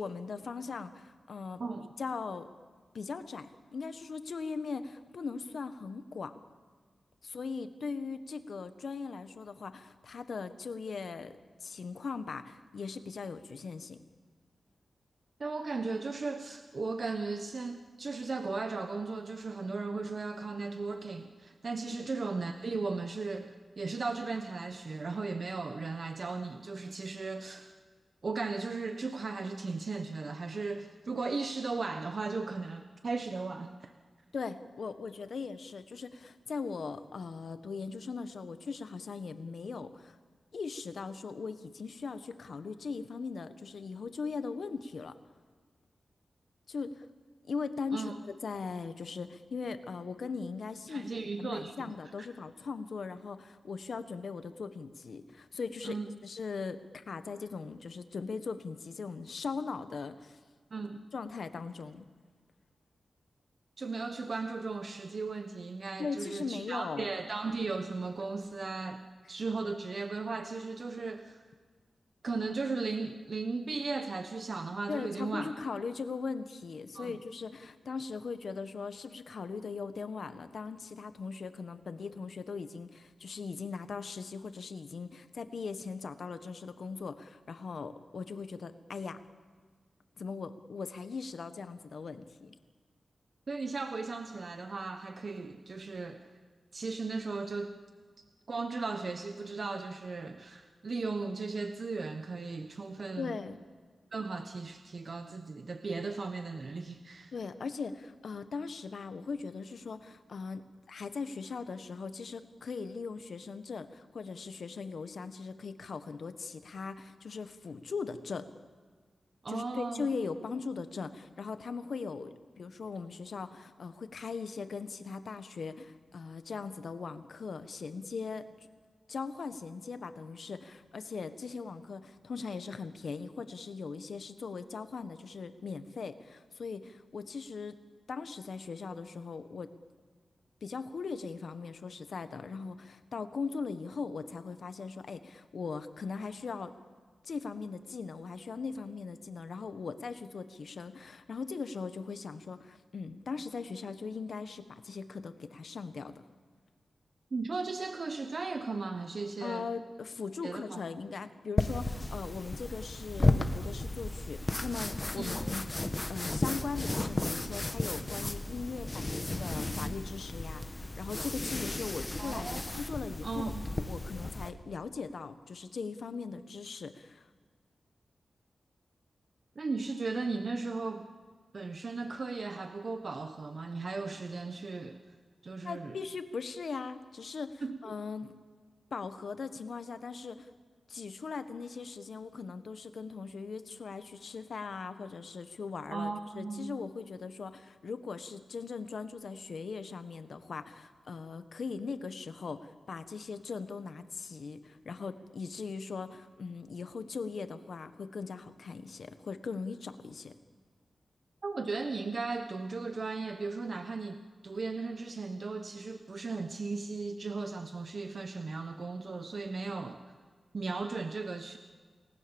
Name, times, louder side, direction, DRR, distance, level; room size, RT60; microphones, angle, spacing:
voice 1, 0.0-1.6 2.0-2.5 2.9-6.4 7.2-11.3 11.6-14.0 21.9-22.1 34.3-40.1 40.5-45.1 46.7-47.1 47.4-60.4 61.1-62.1 66.0-67.1 74.9-89.2 90.2-92.5 103.2-103.6 107.3-118.5 119.5-128.4 129.1-137.8 138.1-139.7 140.6-146.7 147.2-156.2 159.4-165.6 166.1-173.5 173.9-177.2 185.6-188.3 188.9-190.5 190.9-196.1 196.3-210.3, left 5 dB, 75° left, 10 dB, 1.5 m, -40 dB
voice 2, 15.4-27.7 28.2-33.9 47.9-48.2 50.9-51.9 55.8-56.1 60.7-61.0 63.8-69.0 69.3-71.4 72.2-75.5 76.9-77.2 93.5-96.3 96.7-97.8 98.5-103.4 104.1-107.3 119.4-120.1 157.3-159.7 160.4-160.8 165.2-165.3 172.2-173.7 179.5-181.1 181.5-185.0 185.4-186.0 187.6-187.8 195.9-196.9 211.4-220.0 220.5-221.6, right 4 dB, 55° right, 7 dB, 1.2 m, -36 dB
sound 1, 161.6-174.5, left 2 dB, 25° left, 1.7 m, -34 dB
29.5 x 19.5 x 7.1 m, 1.5 s
wide cardioid pair, 105°, 0 cm